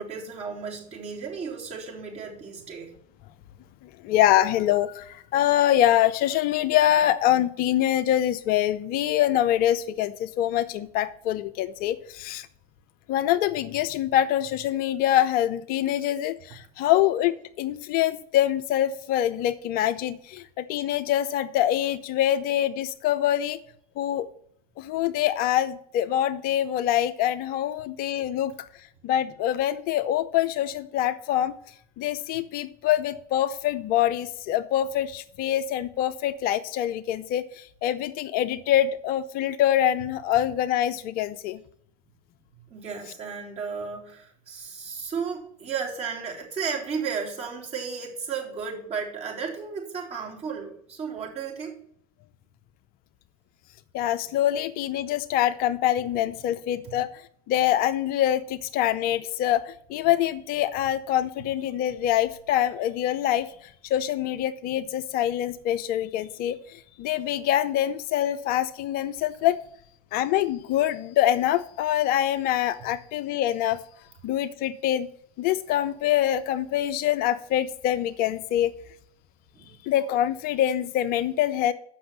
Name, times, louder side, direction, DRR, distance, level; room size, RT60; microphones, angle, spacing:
voice 1, 0.0-2.9 42.7-51.8 79.5-79.7, right 6 dB, 30° right, -3 dB, 3.8 m, -34 dB
voice 2, 4.0-12.5 13.1-23.6 24.0-24.3 24.8-28.7 29.0-31.5 32.0-41.6 53.9-57.1 57.5-63.5 63.8-69.6 70.1-73.8 74.2-75.1 75.4-78.7 79.8-81.7, left 12 dB, 50° left, 12 dB, 0.6 m, -25 dB
7.7 x 6.1 x 7.2 m, 0.67 s
hypercardioid pair, 85°, 20 cm